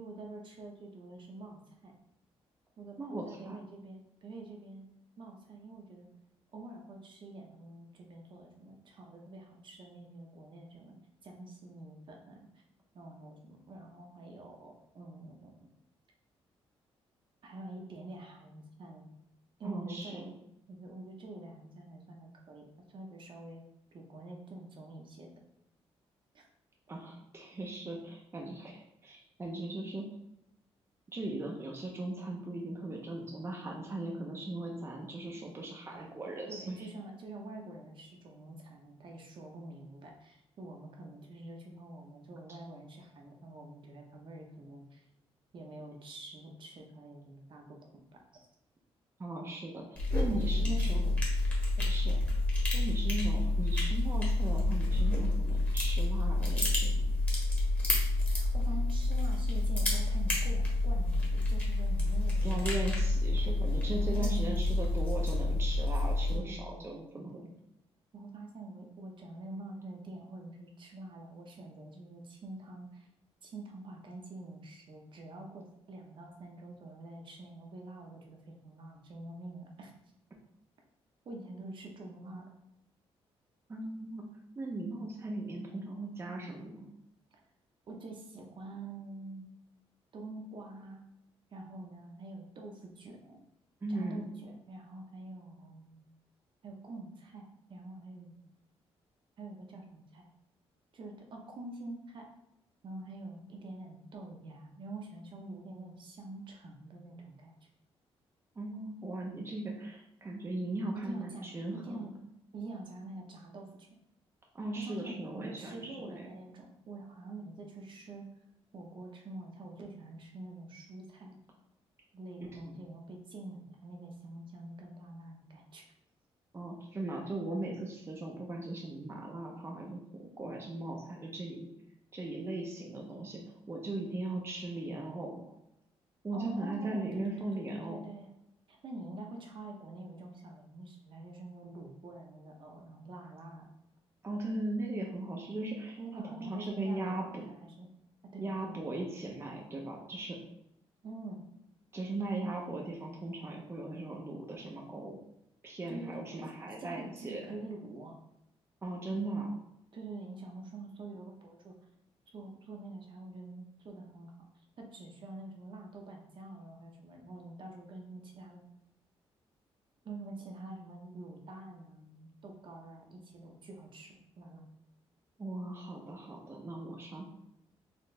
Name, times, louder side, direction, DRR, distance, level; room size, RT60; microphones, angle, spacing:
voice 1, 0.0-1.9 2.8-4.9 5.2-6.1 6.5-12.6 12.9-15.7 17.4-19.1 19.6-20.2 20.7-23.6 23.9-25.3 26.3-26.4 35.9-36.1 36.5-45.1 45.5-47.7 48.1-48.5 50.1-51.3 51.8-52.3 58.2-62.9 63.4-64.7 66.3-67.5 68.1-73.1 73.4-79.9 81.2-82.5 87.3-87.4 87.9-89.5 90.1-91.0 91.5-93.4 93.9-96.0 96.6-98.4 99.4-100.3 100.9-102.3 102.8-107.5 110.9-111.5 111.7-112.1 112.5-113.9 114.8-118.3 118.7-121.4 122.1-125.8 136.3-138.3 138.7-143.7 146.0-147.9 148.3-149.0 151.0-151.4 155.9-156.5 156.8-158.2 159.9-161.8 162.3-164.3 164.8-168.6 170.0-174.7, right 2 dB, 50° right, 1 dB, 0.9 m, -46 dB
voice 2, 3.0-3.6 19.6-20.3 26.9-30.1 31.1-36.9 49.2-51.0 51.9-52.1 52.7-57.1 62.4-67.4 83.7-84.3 84.6-86.9 93.8-94.3 108.6-112.0 114.5-116.2 122.6-122.8 126.5-131.7 132.1-133.4 133.7-135.5 136.2-138.0 144.2-147.5 148.4-150.4 151.9-155.2 155.6-157.5 158.8-159.5 175.4-177.3, right 2 dB, 25° right, -1 dB, 0.7 m, -38 dB
Binoculars and dangling strap - Foley - Handling and moving, 50.0-66.4, left 2 dB, 15° left, 1.3 m, -29 dB
4.3 x 3.1 x 3.3 m, 0.84 s
cardioid pair, 120°, 11 cm